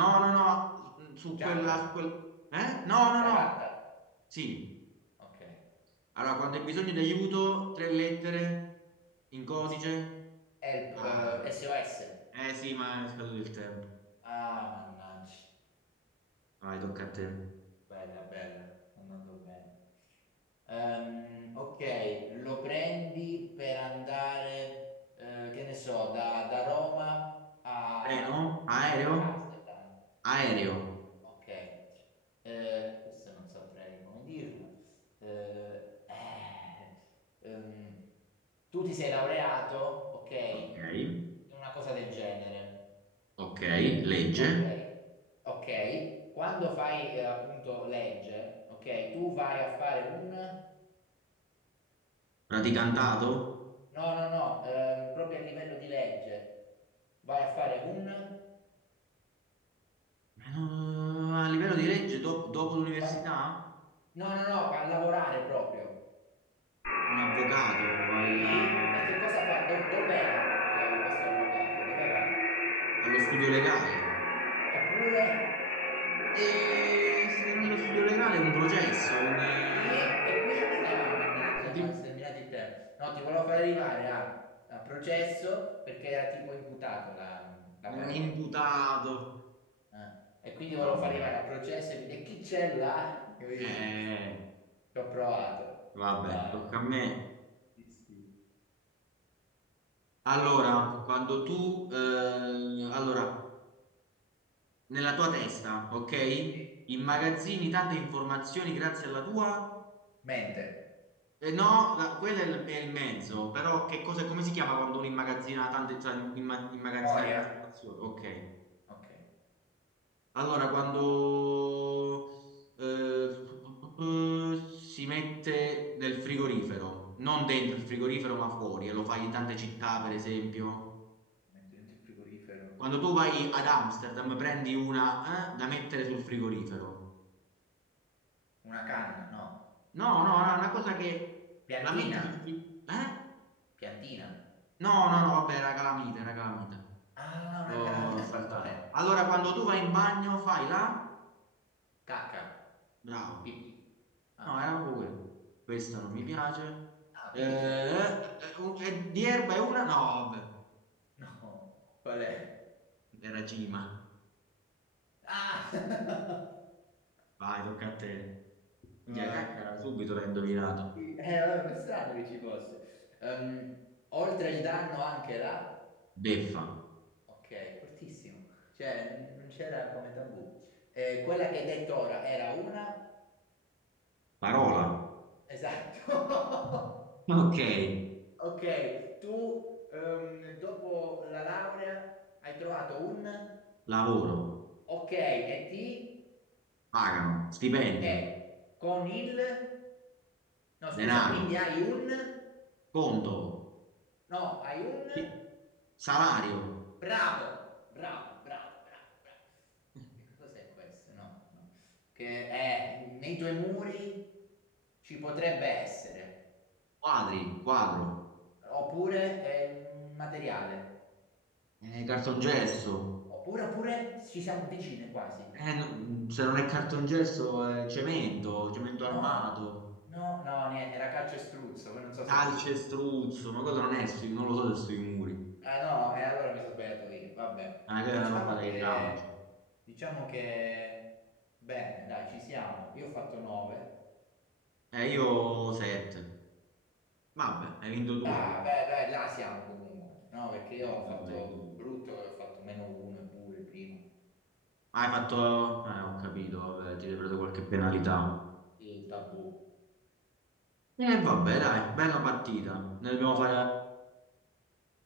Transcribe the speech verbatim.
No, no, no, su quella... Quel... Eh? No, no, no. Sì. Ok. Allora, quando hai bisogno di aiuto, tre lettere in codice. Help, ah. uh, S O S. Eh sì, ma è scaduto il tempo. Ah, mannaggia. Vai, tocca a te. Bella, bella, andando bene. Um, ok, lo prendi per andare, uh, che ne so, da, da Roma a... Treno? Aereo? Aereo. Ok. Eh, questo non saprei come dirlo. Eh, eh, um, tu ti sei laureato, ok? Ok. Una cosa del genere. Ok, legge. Ok, okay. Quando fai eh, appunto legge, ok, tu vai a fare un... Praticantato? No, no, no, eh, proprio a livello di legge. Vai a fare un... Uh, a livello di legge do dopo l'università? No, no, no, a lavorare proprio. Un avvocato, vai... E che cosa fa? Dov'è? Allo studio legale. Oppure e se non lo studio legale è un processo un... e quindi no, ti... no, terminato il tempo. No, ti volevo fare arrivare a, a processo perché era tipo imputato la, la imputato eh. E quindi volevo fare arrivare a processo e chi c'è là? Eh. L'ho provato. Vabbè, ah. Tocca a me. Allora, quando tu, eh, allora, nella tua testa, ok? Immagazzini tante informazioni grazie alla tua... mente. Eh, no, la, quello è il, è il mezzo, però che cosa, come si chiama quando uno immagazzina tante, cioè imma, immagazzina oh, informazioni? Ok. Ok. Allora, quando eh, si mette nel frigorifero. Non dentro il frigorifero ma fuori, e lo fai in tante città per esempio. Dentro il frigorifero. Quando tu vai ad Amsterdam prendi una eh, da mettere sul frigorifero. Una canna, no? No, no, no, una cosa che... Piantina? Eh? Piantina? No, no, no, vabbè, era calamita, era calamita. Ah, no, no, no, allora quando tu vai in bagno fai la... Cacca. Bravo. Pipì. Ah. No, era proprio quello. Questa non mi piace. Eh, eh, di erba è una? No, vabbè. No, qual è? Era Cima. Ah! Vai, tocca a te. Era subito l'hai indovinato. Eh, vabbè, pensavo che ci fosse. Um, oltre il danno anche la... Beffa. Ok, fortissimo. Cioè, non c'era come tabù. Eh, quella che hai detto ora era una... Parola. Esatto. Ok. Ok, tu um, dopo la laurea hai trovato un... Lavoro. Ok, e ti... Pagano, stipendio. Eh, con il... No, scusa, denaro. Quindi hai un... Conto. No, hai un... Sì. Salario. Bravo, bravo, bravo, bravo, bravo. Che cos'è questo? No, no. Che è nei tuoi muri ci potrebbe essere. Quadri, quadro. Oppure eh, materiale. Eh, cartongesso. Oppure, oppure ci siamo vicini quasi. Eh, no, se non è cartongesso è cemento, cemento no. Armato. No, no, niente, era calcestruzzo. Non so se calcestruzzo, ma quello non è sui, non lo so se sui muri. Ah no, e eh, allora mi sono sbagliato lì, vabbè. Ah, quella diciamo è una roba dei calci. Diciamo che... Bene, dai, ci siamo. Io ho fatto nove. Eh, io sette. Vabbè, hai vinto tu. Ah, beh, beh, là siamo comunque. No, perché io ho fatto brutto, ho fatto meno uno pure prima. Ah, hai fatto... Eh, ho capito, vabbè, ti hai preso qualche penalità. Il tabù. E eh, vabbè, dai, bella partita. Ne dobbiamo fare...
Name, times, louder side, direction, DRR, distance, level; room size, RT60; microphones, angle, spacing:
voice 1, 0.0-2.1 2.5-3.5 4.3-4.7 6.2-8.6 9.3-10.1 11.0-11.4 12.3-13.8 16.6-17.4 28.0-29.2 30.2-30.8 40.8-41.3 43.4-44.6 52.5-53.4 60.4-63.5 67.1-69.0 73.0-74.0 76.3-80.1 81.6-81.9 87.9-89.2 90.8-91.2 93.6-94.4 95.9-97.1 100.3-103.3 104.9-106.5 106.9-109.7 111.4-117.4 117.8-118.4 120.3-122.2 122.8-130.8 132.8-136.9 139.9-141.2 141.8-142.6 142.9-143.2 144.8-146.7 147.7-151.0 153.0-153.5 154.5-155.2 155.7-156.7 157.3-158.1 158.4-160.5 163.2-163.9 167.4-168.3 169.1-170.8 176.2-176.7 184.4-185.0 187.3-188.0 193.9-194.5 196.9-198.2 200.9-201.5 202.9-203.5 205.2-205.3 206.0-206.7 210.0-210.1 217.0-218.1 221.8-223.1 225.6-229.8 232.3-235.4 237.9-239.1 244.9-246.2 247.4-248.5 250.9-251.7 254.9-258.3 261.0-263.6, right 3 dB, 60° right, 5 dB, 0.3 m, -31 dB
voice 2, 1.3-1.8 3.2-3.7 5.2-5.6 10.6-12.1 14.2-15.4 17.9-18.7 19.0-19.7 20.7-24.8 25.2-27.3 27.6-28.3 29.0-29.4 29.7-29.9 31.2-31.8 32.4-34.7 35.2-35.8 36.1-36.9 37.4-38.0 38.7-40.7 41.5-42.7 44.6-44.8 45.4-50.6 53.9-56.5 57.2-58.3 63.0-63.2 64.1-65.9 68.4-72.3 74.6-75.4 79.7-84.4 84.7-88.3 89.9-90.1 90.4-94.0 94.9-95.7 96.2-96.6 98.1-98.2 106.5-106.6 107.1-107.2 110.2-110.7 116.9-117.5 118.9-119.2 131.5-132.7 138.6-139.6 141.7-142.3 143.8-144.4 147.2-148.8 152.1-152.5 153.4-153.7 154.4-154.5 155.9-156.0 157.1-157.8 161.2-161.6 162.0-162.5 165.2-166.5 169.1-169.5 170.9-172.7 173.2-173.7 174.1-175.7 177.5-178.4 178.8-180.5 180.9-183.0 185.5-186.9 188.4-189.6 189.9-192.1 192.4-193.5 194.9-196.1 198.0-198.2 198.8-199.7 200.8-202.3 204.3-205.3 207.0-207.6 207.9-209.0 210.4-211.7 212.2-214.2 215.0-216.3 218.6-220.8 223.3-225.5 229.1-229.5 230.1-232.6 235.6-237.7 238.1-239.2 239.9-241.0 241.6-243.9 248.2-251.5 251.8-254.0 258.8-259.6 263.3-263.5, left 2 dB, 50° left, 0 dB, 0.3 m, -36 dB
sound 1, 66.8-81.6, left 1 dB, 70° left, 1.2 m, -31 dB
3.2 x 2.2 x 2.5 m, 1.1 s
head